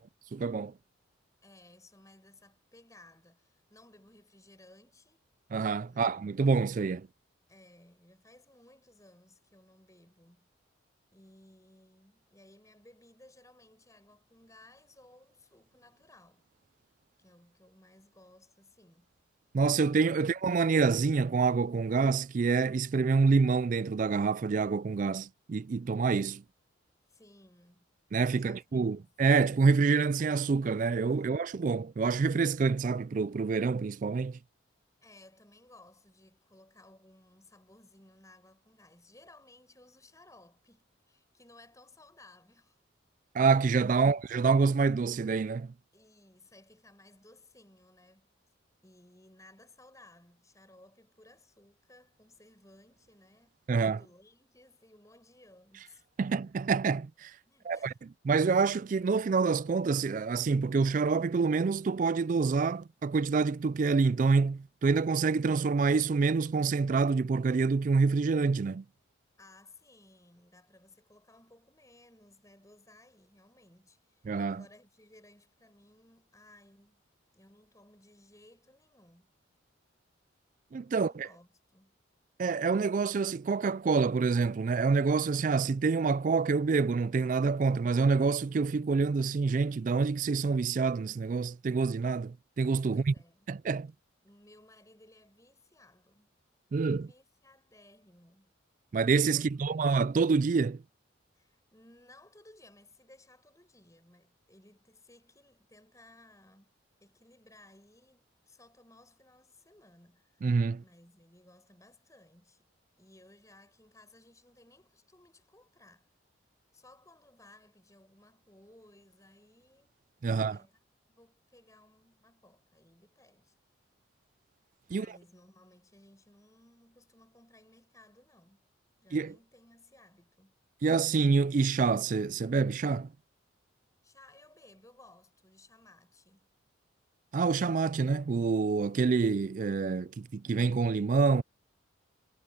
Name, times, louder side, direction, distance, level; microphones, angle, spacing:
voice 1, 0.3-0.7 5.5-7.1 19.5-26.4 28.1-34.4 43.3-45.7 53.7-54.0 56.2-57.3 57.7-57.9 58.3-68.8 74.3-74.6 80.7-81.3 82.4-93.1 93.5-93.9 96.7-97.1 98.9-100.8 110.4-110.8 120.2-120.6 124.9-125.1 129.1-129.3 130.8-133.1 137.3-141.4, right 4 dB, 40° right, 0.3 m, -27 dB
voice 2, 1.4-5.3 5.9-6.2 7.5-10.5 11.1-16.5 17.2-19.1 27.1-27.9 28.3-29.1 31.2-31.3 35.0-42.8 43.9-44.1 45.9-48.3 48.8-56.3 57.4-58.0 69.4-77.0 77.3-79.3 80.9-82.0 92.8-93.5 94.2-96.3 96.9-98.5 99.3-100.0 101.3-106.7 107.0-112.6 113.0-116.1 116.7-120.0 120.2-123.5 124.9-128.6 128.9-130.6 134.0-136.5, left 1 dB, 15° left, 6.5 m, -59 dB
head